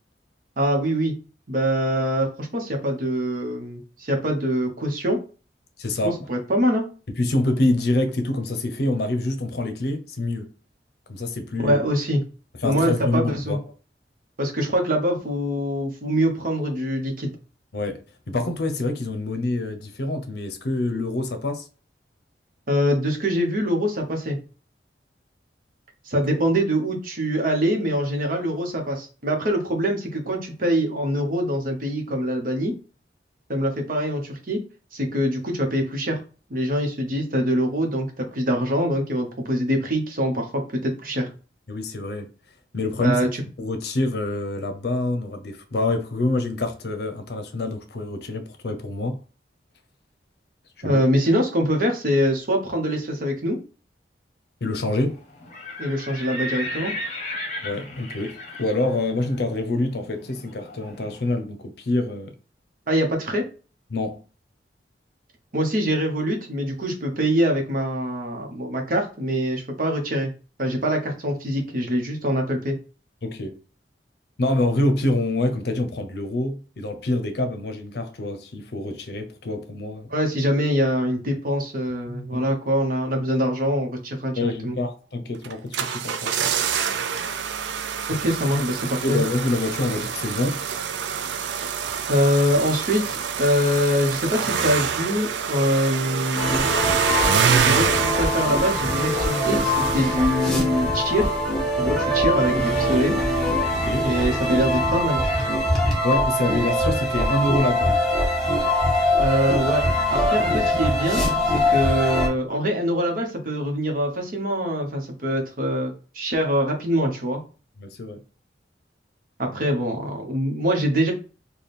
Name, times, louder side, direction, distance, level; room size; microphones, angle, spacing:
voice 1, 0.6-1.1 1.5-5.2 6.0-6.8 11.6-12.2 12.6-13.6 14.4-17.3 22.7-24.4 26.1-32.7 33.5-34.6 34.9-36.2 36.5-41.3 43.0-43.3 50.8-53.6 55.8-56.9 62.9-63.4 65.5-70.3 70.6-72.7 80.1-84.8 88.2-89.2 92.1-96.7 97.6-101.3 101.8-103.1 104.0-105.2 109.2-109.8 110.1-111.2 111.5-117.4 119.4-121.1, equal, 50° right, 0.9 m, -24 dB
voice 2, 5.8-6.2 7.2-10.5 11.1-11.8 12.6-13.6 17.7-18.0 18.3-21.7 41.7-42.3 42.7-43.2 43.6-49.2 50.8-51.0 54.6-55.2 57.6-62.3 63.9-64.2 73.2-73.5 74.4-80.1 82.1-82.4 84.4-86.5 88.1-88.2 88.5-88.6 89.0-90.6 103.8-104.1 106.0-108.0 117.8-118.2, left 2 dB, 65° left, 0.6 m, -26 dB
Livestock farm animals working animals, 55.4-61.2, left 1 dB, 40° left, 0.9 m, -35 dB
sound 1, 85.4-100.9 101.2-101.3, right 7 dB, 85° right, 0.4 m, -26 dB
sound 2, 96.4-112.3, left 1 dB, 5° left, 1.0 m, -22 dB
3.4 x 2.2 x 4.1 m
head